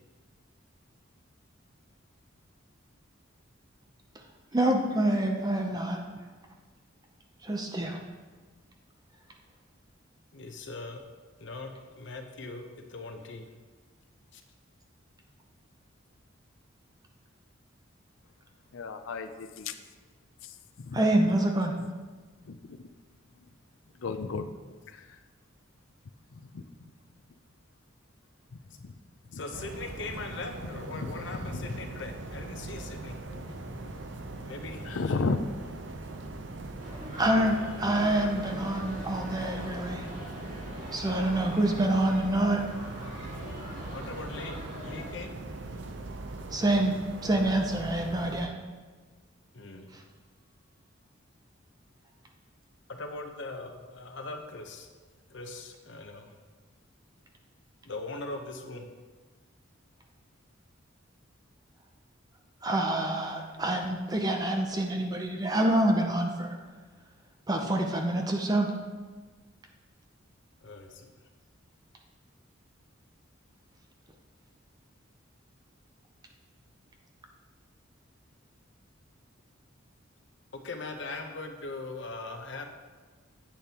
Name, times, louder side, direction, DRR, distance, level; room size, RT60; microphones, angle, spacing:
voice 1, 4.5-6.2 7.4-8.0 20.9-21.7 37.2-40.0 40.9-42.6 46.5-46.9 47.2-48.5 49.9-50.0 62.6-66.6 67.5-68.7, right 1 dB, 20° right, 3 dB, 0.6 m, -27 dB
voice 2, 10.3-11.0 11.4-13.5 14.3-14.4 29.3-33.2 34.4-35.2 43.2-43.3 43.9-45.3 49.5-49.9 52.9-54.9 55.3-56.3 57.8-58.9 67.7-67.9 70.6-71.1 80.5-82.6, left 3 dB, 60° left, 5 dB, 0.9 m, -40 dB
voice 3, 18.7-19.7 20.8-21.0 22.5-22.6 24.0-24.5 26.5-26.6 34.9-35.4, left 4 dB, 75° left, 8 dB, 0.5 m, -31 dB
sound 1, 29.5-48.5, right 2 dB, 60° right, 0.6 m, -41 dB
sound 2, 36.8-45.1, equal, 40° right, 2.2 m, -43 dB
10.5 x 8.5 x 2.9 m, 1.4 s
head